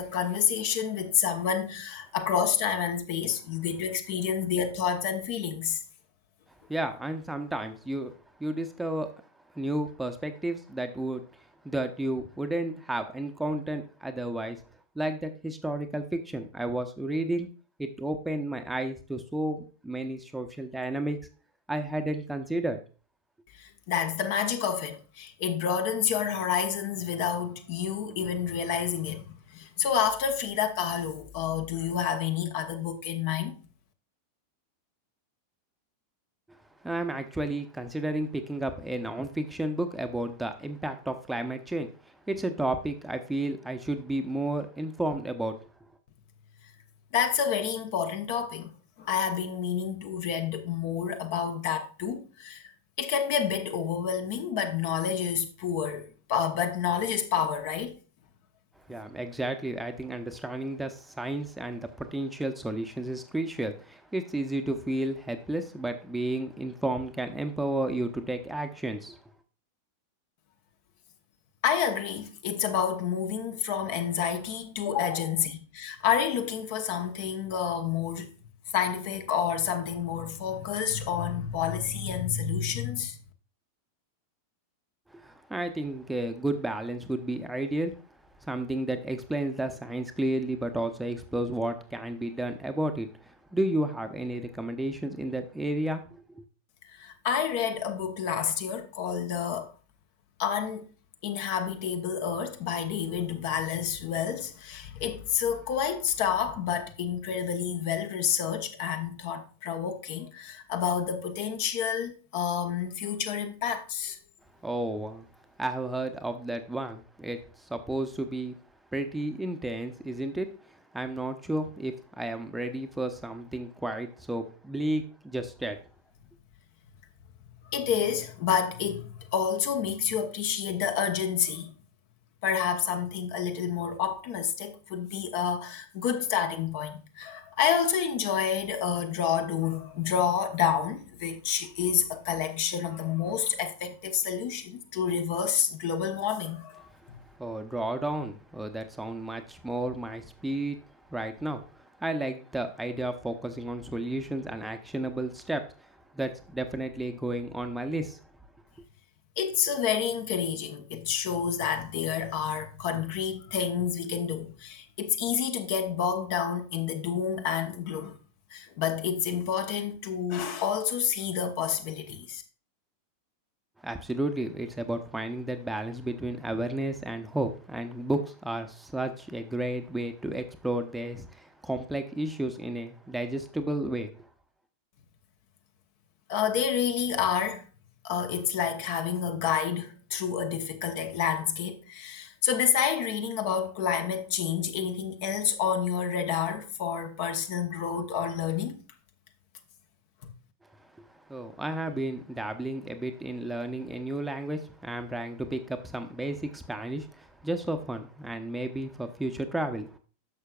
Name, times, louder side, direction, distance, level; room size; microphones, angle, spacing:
voice 1, 0.0-5.8 23.5-33.6 47.1-48.7 49.0-52.6 53.0-57.9 58.9-59.0 71.6-78.3 78.7-83.2 96.9-99.7 100.4-100.9 101.2-114.2 127.7-131.7 132.4-147.2 159.4-168.2 168.5-172.4 186.3-187.7 188.0-198.8 200.2-200.3, left 8 dB, 50° left, 0.9 m, -29 dB
voice 2, 6.7-8.1 8.4-9.1 9.5-11.2 11.6-14.6 15.0-17.5 17.8-21.2 21.7-22.8 36.8-41.9 42.3-45.5 58.9-69.2 85.1-87.9 88.4-96.0 96.3-96.4 114.6-115.2 115.6-118.5 118.9-125.8 147.4-150.8 151.1-158.2 173.8-184.1 201.0-210.0, right 1 dB, 5° right, 0.8 m, -32 dB
11.0 x 6.6 x 2.4 m
figure-of-eight pair, 90°, 0 cm